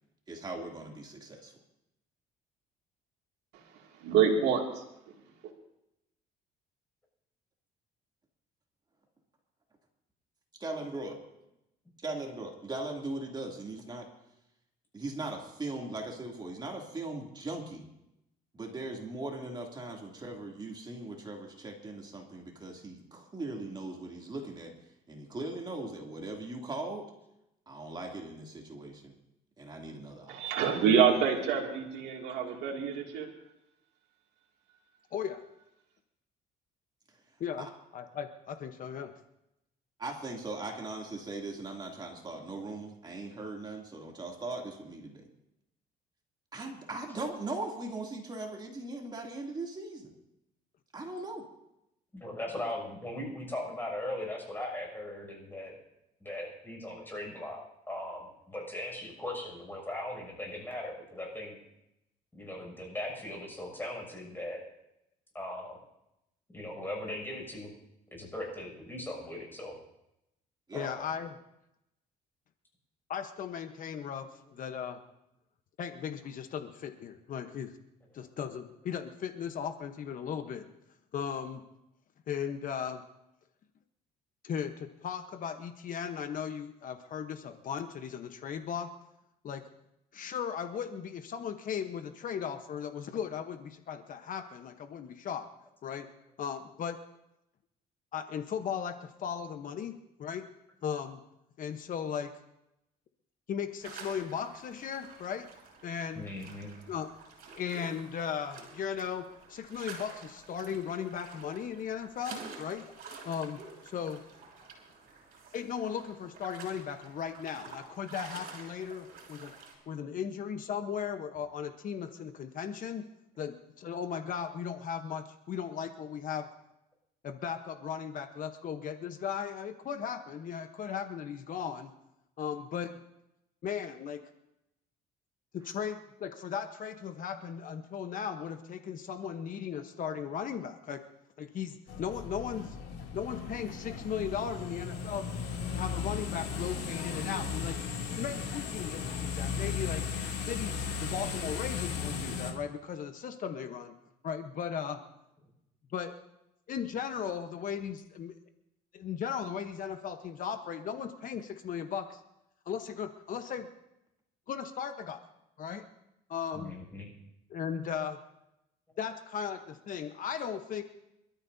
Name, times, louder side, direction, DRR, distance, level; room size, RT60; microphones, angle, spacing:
voice 1, 0.3-1.5 10.6-11.2 12.0-14.1 14.9-17.9 18.5-24.7 25.1-27.1 27.7-29.1 29.6-30.5 37.6-37.7 40.0-45.3 46.5-50.1 50.9-51.4 70.7-70.9, right 2 dB, 25° right, 0 dB, 2.8 m, -39 dB
voice 2, 4.0-4.8 5.4-5.5 30.3-33.3, right 7 dB, 85° right, 1 dB, 2.5 m, -27 dB
voice 3, 35.1-35.4 37.4-37.7 37.9-39.1 70.7-71.3 73.1-75.0 75.8-77.8 78.1-80.7 81.1-81.6 82.3-83.0 84.4-88.9 89.4-89.7 90.1-95.5 95.8-96.1 96.4-97.0 98.1-100.5 100.8-101.2 101.6-102.3 103.5-105.5 105.8-106.3 106.9-107.1 107.6-112.9 113.2-113.6 113.9-114.2 115.5-119.5 119.9-123.1 123.4-126.5 127.2-131.9 132.4-133.0 133.6-134.2 135.5-141.0 141.4-142.8 143.1-145.3 145.7-147.8 148.1-150.1 150.4-154.0 154.2-155.0 155.9-156.1 156.7-158.3 158.9-162.2 162.7-163.7 164.5-165.2 165.6-165.8 166.3-166.7 167.5-168.2 169.0-170.8, left 8 dB, 55° left, 8 dB, 1.0 m, -37 dB
voice 4, 52.1-55.7 56.2-61.6 62.3-64.6 65.3-65.8 66.5-67.7 68.1-69.7 70.7-71.0 106.1-106.7 166.5-167.1, left 1 dB, 10° left, -1 dB, 6.5 m, -39 dB
sound 1, 103.8-119.7, right 4 dB, 60° right, 5.4 m, -49 dB
sound 2, 141.9-152.5, left 6 dB, 85° left, 2.6 m, -36 dB
26.5 x 13.0 x 2.7 m, 0.86 s
cardioid pair, 110°, 17 cm